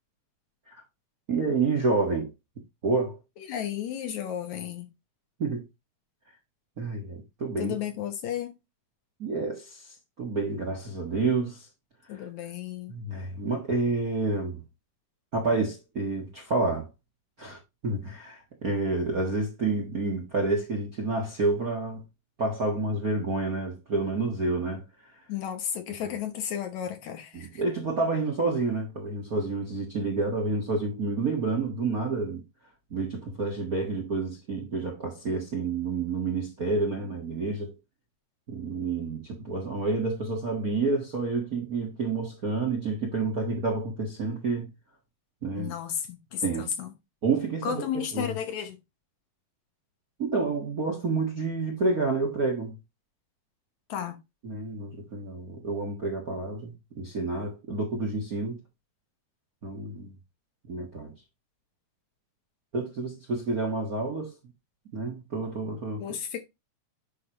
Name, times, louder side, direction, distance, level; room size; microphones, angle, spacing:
voice 1, 1.3-2.3 2.8-3.2 5.4-5.6 6.8-7.8 9.2-11.7 12.1-12.3 12.9-14.6 15.3-16.9 17.4-22.0 22.4-24.8 27.3-32.4 32.9-37.7 38.5-44.7 45.4-45.7 46.4-46.7 47.2-48.3 50.2-52.7 54.4-58.6 59.6-60.2 60.7-61.1 62.7-64.3 64.9-66.0, right 3 dB, 45° right, 1.2 m, -29 dB
voice 2, 3.5-4.9 7.6-8.5 12.1-12.9 25.3-27.6 45.5-46.9 47.6-48.8 53.9-54.2 66.0-66.4, left 9 dB, 70° left, 2.1 m, -33 dB
9.7 x 4.9 x 2.9 m
omnidirectional pair, 3.8 m